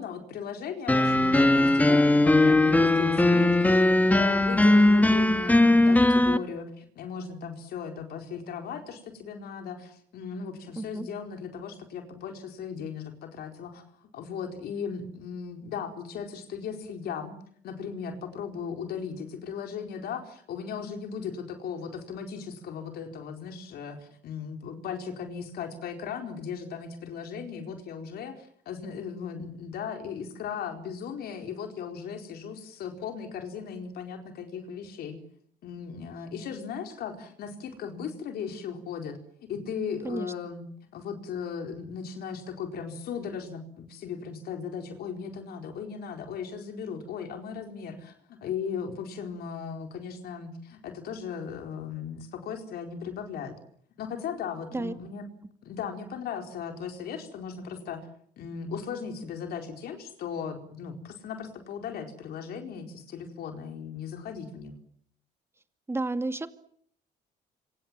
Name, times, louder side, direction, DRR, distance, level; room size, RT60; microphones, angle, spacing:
voice 1, 0.0-13.8 14.1-17.3 17.6-35.2 35.6-39.2 39.5-40.6 40.9-53.5 54.0-55.3 55.6-58.1 58.4-64.7, left 6 dB, 65° left, 5 dB, 4.5 m, -37 dB
sound 1, 0.9-6.4, left 2 dB, 10° left, 1.6 m, -20 dB
voice 2, 10.8-11.1 40.0-40.3 54.7-54.9 65.9-66.5, right 2 dB, 15° right, 9 dB, 2.5 m, -31 dB
26.5 x 26.0 x 7.6 m, 0.64 s
cardioid pair, 110°, 17 cm